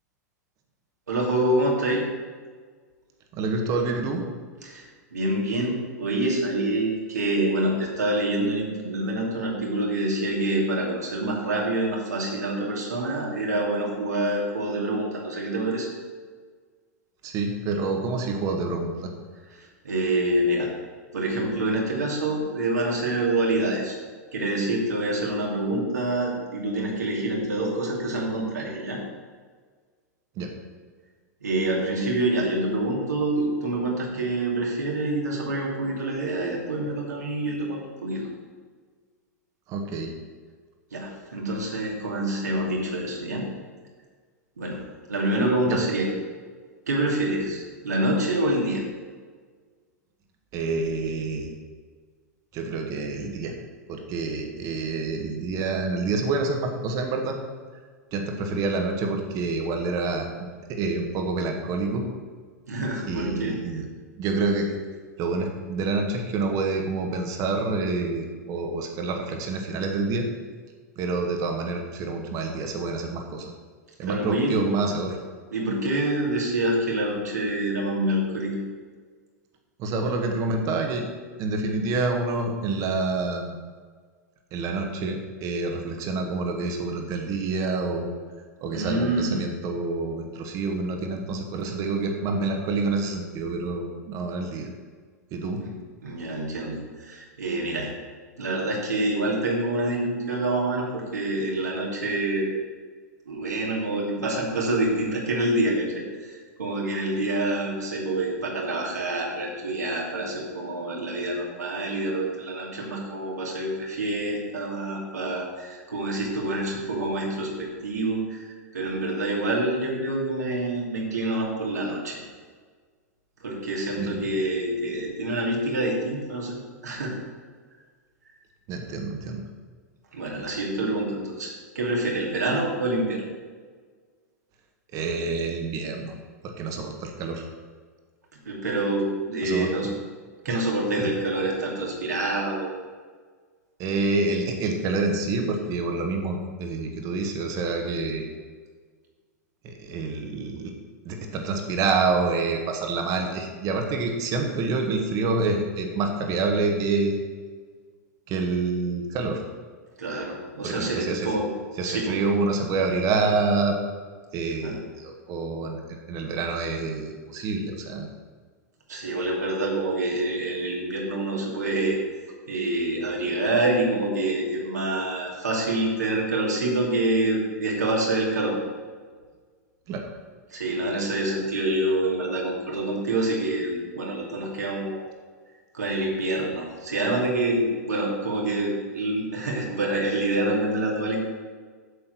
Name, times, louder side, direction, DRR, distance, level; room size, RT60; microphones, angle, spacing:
voice 1, 1.1-2.0 4.6-15.9 19.6-20.7 21.1-23.9 24.3-29.0 31.4-38.3 40.9-43.5 44.6-44.8 45.1-46.1 46.9-48.8 62.7-63.6 74.1-74.6 75.5-78.5 88.7-89.4 95.6-95.7 96.0-97.9 98.4-102.5 103.3-118.5 118.7-122.2 123.4-126.6 126.8-127.1 130.1-133.2 138.4-139.9 140.4-142.7 160.0-161.5 161.8-162.2 164.6-164.8 168.9-172.0 172.5-178.6 180.5-185.0 185.7-191.2, right 1 dB, 75° right, -2 dB, 2.6 m, -26 dB
voice 2, 3.3-4.2 17.2-19.1 30.4-30.5 39.7-40.1 45.7-45.8 50.5-51.6 52.5-53.5 53.9-57.4 58.1-60.3 60.7-62.0 63.1-63.9 64.2-64.8 65.2-70.3 71.0-73.5 74.0-75.2 79.8-81.1 81.4-83.6 84.5-88.1 88.6-94.7 95.3-95.6 124.0-124.2 128.7-129.4 134.9-136.1 136.4-137.5 139.4-139.9 140.5-140.6 141.0-141.1 143.8-148.3 149.6-150.7 151.1-157.2 158.3-159.4 160.6-161.3 161.8-163.8 164.3-165.8 166.1-168.1 179.9-180.1, right 3 dB, 35° right, 3 dB, 1.7 m, -27 dB
8.1 x 7.5 x 6.2 m, 1.5 s
figure-of-eight pair, 95°, 9 cm